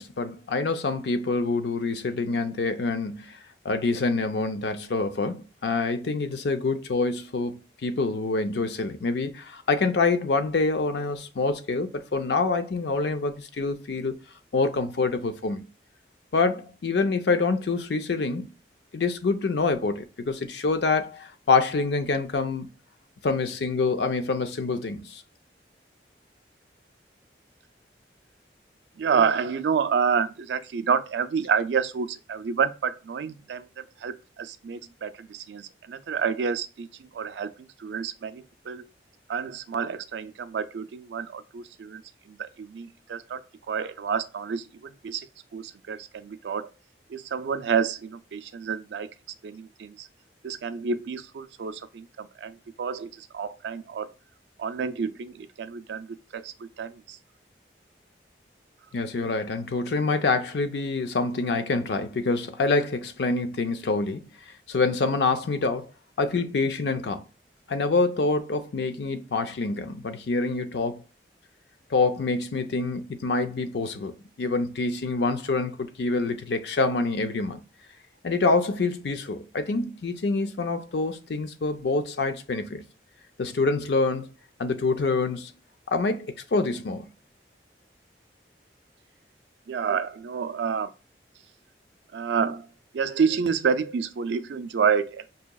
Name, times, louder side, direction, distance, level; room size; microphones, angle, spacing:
voice 1, 0.0-3.4 3.6-14.2 14.5-15.6 16.3-18.5 18.9-22.7 23.2-25.2 58.9-64.2 64.7-65.9 66.2-67.2 67.7-71.0 71.9-74.1 74.4-77.6 78.2-82.8 83.4-84.3 84.6-85.5 85.9-87.1, left 3 dB, 75° left, 0.5 m, -26 dB
voice 2, 29.0-38.9 39.3-45.3 45.5-46.7 47.1-49.1 49.4-50.1 50.4-54.1 54.6-57.2 89.7-90.9 92.1-92.7 92.9-95.3, right 6 dB, 80° right, 0.4 m, -29 dB
4.8 x 2.8 x 2.3 m
head